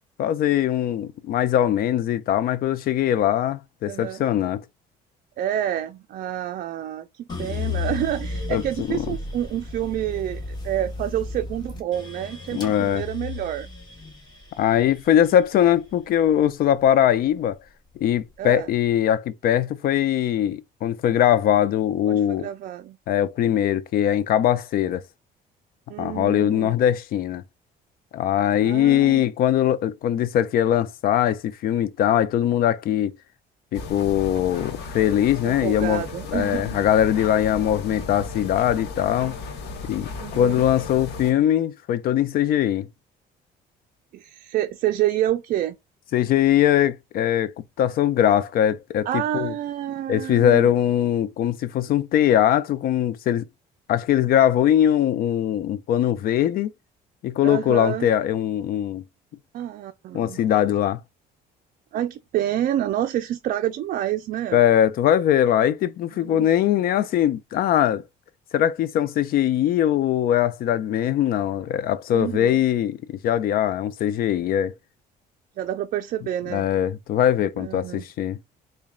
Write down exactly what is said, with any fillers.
Fazer um mais ou menos e tal, mas quando eu cheguei lá, Aham. decepcionante. É, ah, que pena. É que é difícil um, um- um filme é, fazer o segundo bom, né? Sempre o É, primeiro é melhor. aí foi decepcionante porque eu, eu sou da Paraíba e, pe- É, e aqui perto foi onde foi gravado onde foi o, gravado? é, o primeiro, que é em Cabaceiras, a Hollywood Hum, nordestina. ah, Aí quando, quando disseram que ia lançar esse filme e tal, aí todo mundo aqui ficou feliz, né? Ia, mov- empolgado. é, a galera de lá ia movimentar a cidade e tal. E quando Uhum. lançou o filme, foi todo em C G I. C- CGI é o quê? C G I é, é computação gráfica, é, é tipo, eles Ah, fizeram um, como se fosse um teatro, como se eles, acho que eles gravou em um, um, um pano verde e colocou lá um, aham. tea, um, um- Ah, uma cidade lá. ai, que pena. Nossa, isso estraga demais, né? É, tu vai ver lá, e tipo, não ficou nem, nem assim, ah, será que isso é um C G I ou é a cidade mesmo? Não, é, a pessoa Uhum. vê e já diz, ah, é um C G I, é, Já dá pra perceber, né? é, tu vai ver quando tu Uhum. assistir.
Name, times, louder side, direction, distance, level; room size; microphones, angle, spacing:
voice 1, 0.2-4.6 8.5-9.1 12.5-13.0 14.6-17.6 18.0-22.5 23.1-25.0 26.0-27.4 28.1-33.1 33.7-36.0 36.3-39.4 39.8-42.9 46.1-49.5 50.1-53.5 53.9-56.7 57.2-59.0 60.1-61.0 64.5-68.0 68.5-74.7 76.5-78.4, left 10 dB, 60° left, 0.5 m, -21 dB
voice 2, 3.9-4.2 5.4-13.7 18.4-18.7 22.1-23.0 25.9-26.8 28.6-29.2 35.4-36.7 40.2-40.6 44.1-45.8 49.1-50.7 57.4-58.1 59.5-60.4 61.9-64.6 66.2-66.5 72.1-72.6 75.6-76.7 77.6-78.0, right 12 dB, 55° right, 0.4 m, -28 dB
sound 1, 7.3-17.5 17.9-18.7, left 4 dB, 25° left, 1.5 m, -34 dB
sound 2, 33.7-41.3, left 4 dB, 80° left, 0.9 m, -35 dB
3.9 x 2.2 x 3.6 m
cardioid pair, 110°, 17 cm